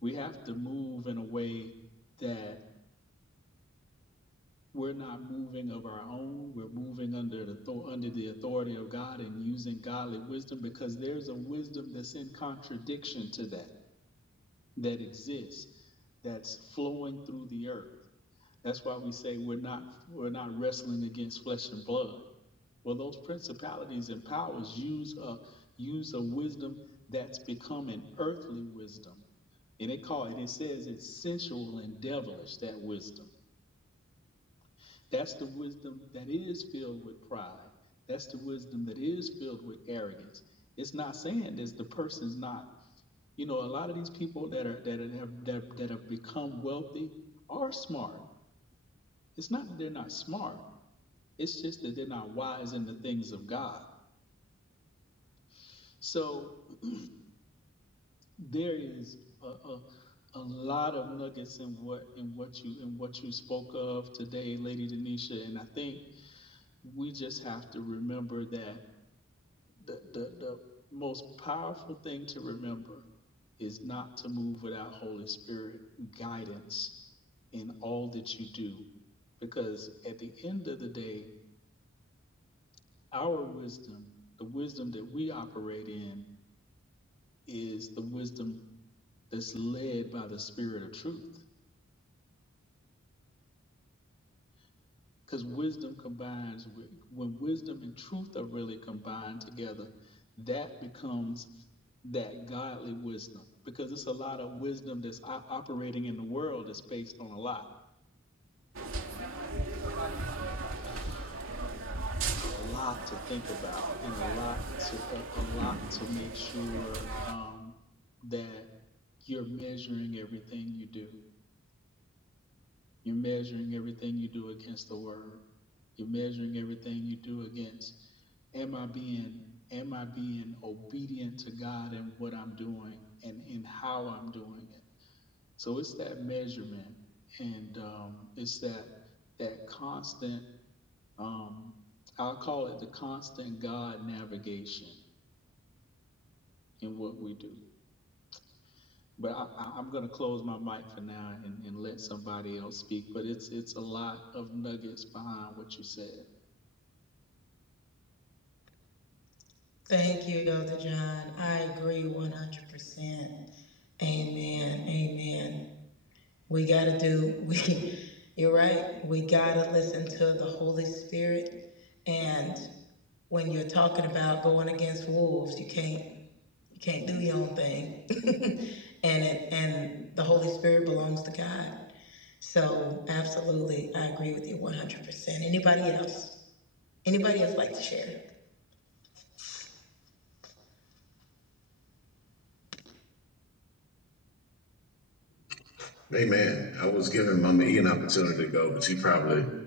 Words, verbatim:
We have to move in a way that we're not moving of our own. We're moving under the, under the authority of God and using godly wisdom, because there's a wisdom that's in contradiction to that, that exists, that's flowing through the earth. That's why we say we're not, we're not wrestling against flesh and blood. Well, those principalities and powers use a, use a wisdom that's become an earthly wisdom. And they call it, it says it's sensual and devilish, that wisdom. That's the wisdom that is filled with pride. That's the wisdom that is filled with arrogance. It's not saying that the person's not, you know, a lot of these people that are that have that, that have become wealthy are smart. It's not that they're not smart. It's just that they're not wise in the things of God. So there is a, a a lot of nuggets in what in what you in what you spoke of today, Lady Denisha, and I think we just have to remember that the, the the most powerful thing to remember is not to move without Holy Spirit guidance in all that you do, because at the end of the day, our wisdom, the wisdom that we operate in, is the wisdom that's led by the Spirit of truth. Because wisdom combines, with, when wisdom and truth are really combined together, that becomes that godly wisdom. Because it's a lot of wisdom that's op operating in the world that's based on a lie. A lot to think about, and a lot to, a, a lot to make sure um, that you're measuring everything you do. You're measuring everything you do against the word. You're measuring everything you do against, am I being, am I being obedient to God in what I'm doing and in how I'm doing it? So it's that measurement, and um, it's that, that constant, um, I'll call it the constant God navigation in what we do. But I, I'm going to close my mic for now and, and let somebody else speak. But it's it's a lot of nuggets behind what you said. Thank you, Elder John. I agree one hundred percent. Amen. Amen. We got to do, we, you're right. We got to listen to the Holy Spirit. And when you're talking about going against wolves, you can't, you can't do your own thing. And it, and the Holy Spirit belongs to God. So absolutely, I agree with you one hundred percent. Anybody else? Anybody else like to share? Amen. I was giving Mama E an opportunity to go, but she probably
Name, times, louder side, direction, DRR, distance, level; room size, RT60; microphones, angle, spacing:
voice 1, 0.0-1.7 2.2-2.6 4.7-13.7 14.8-15.9 16.2-17.9 18.4-22.2 22.8-26.8 27.1-29.2 29.8-33.3 34.8-37.7 38.1-40.3 40.8-42.6 43.4-47.1 47.5-48.2 49.4-50.6 51.4-53.8 55.5-57.1 58.4-59.1 59.4-68.8 69.8-70.6 70.9-73.0 73.6-76.9 77.5-78.9 79.4-81.3 83.1-84.1 84.4-86.2 87.5-88.6 89.3-91.4 95.3-101.5 102.0-107.6 110.8-111.4 112.4-117.7 118.2-118.7 119.2-121.2 123.0-125.4 126.0-127.9 128.5-129.4 129.7-135.1 135.6-136.9 137.3-138.9 139.4-140.4 141.2-141.7 142.1-144.9 146.8-147.6 148.8-148.9 149.2-156.2, left 1 dB, 30° left, 3 dB, 3.4 m, -39 dB
sound 1, 108.7-117.3, right 2 dB, 75° right, 3.0 m, -36 dB
voice 2, 159.9-163.3 164.0-165.6 166.5-171.4 172.1-172.7 173.3-176.0 176.8-179.9 180.1-181.7 182.1-186.3 187.0-188.2 189.4-189.7, left 2 dB, 85° left, 4 dB, 7.3 m, -29 dB
voice 3, 195.8-199.5, left 2 dB, 65° left, 5 dB, 5.0 m, -26 dB
29.5 x 29.5 x 5.8 m, 0.82 s
head